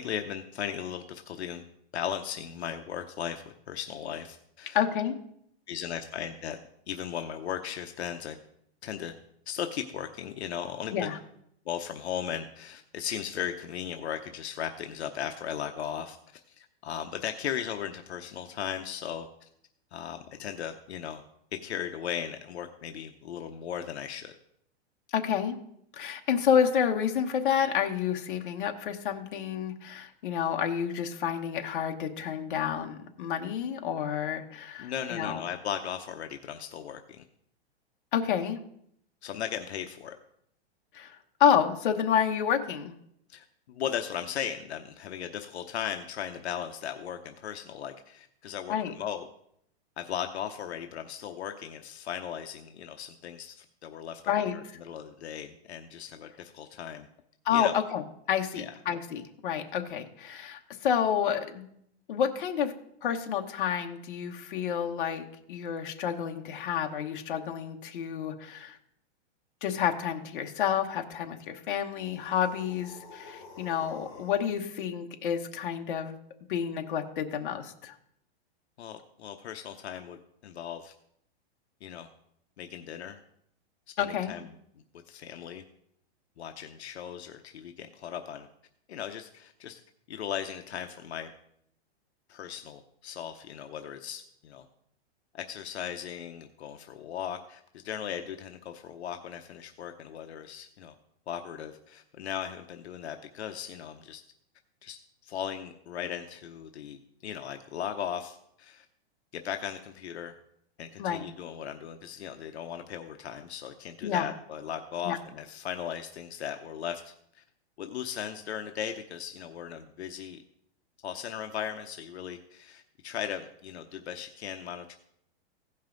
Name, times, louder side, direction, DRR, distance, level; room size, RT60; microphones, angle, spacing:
voice 1, 0.0-1.6 1.9-4.8 5.7-6.6 6.9-8.4 8.8-9.1 9.5-10.9 11.7-19.3 19.9-21.2 21.6-24.3 34.8-37.2 39.2-40.2 43.3-49.3 50.0-57.1 57.5-57.8 58.5-58.7 78.8-80.9 81.8-82.1 82.6-83.2 84.0-84.5 85.1-85.6 86.4-88.5 88.9-89.8 90.1-91.3 92.3-94.7 95.3-100.9 101.3-104.2 104.8-108.9 109.3-110.3 110.8-117.4 117.8-120.4 121.0-125.0, left 9 dB, 75° left, 6 dB, 0.9 m, -37 dB
voice 2, 4.7-5.1 10.9-11.2 25.1-25.5 26.0-35.4 38.1-38.6 40.9-43.0 48.7-48.9 54.3-54.5 57.4-58.0 58.3-61.6 62.1-62.7 63.0-68.8 69.6-76.2 76.5-77.9 84.0-84.3 111.0-111.3 114.0-114.3 115.0-115.2, left 8 dB, 50° left, 4 dB, 1.1 m, -29 dB
sound 1, 71.9-74.6, left 4 dB, 20° left, 3.1 m, -49 dB
16.0 x 5.5 x 3.8 m, 0.71 s
supercardioid pair, 175°, 33 cm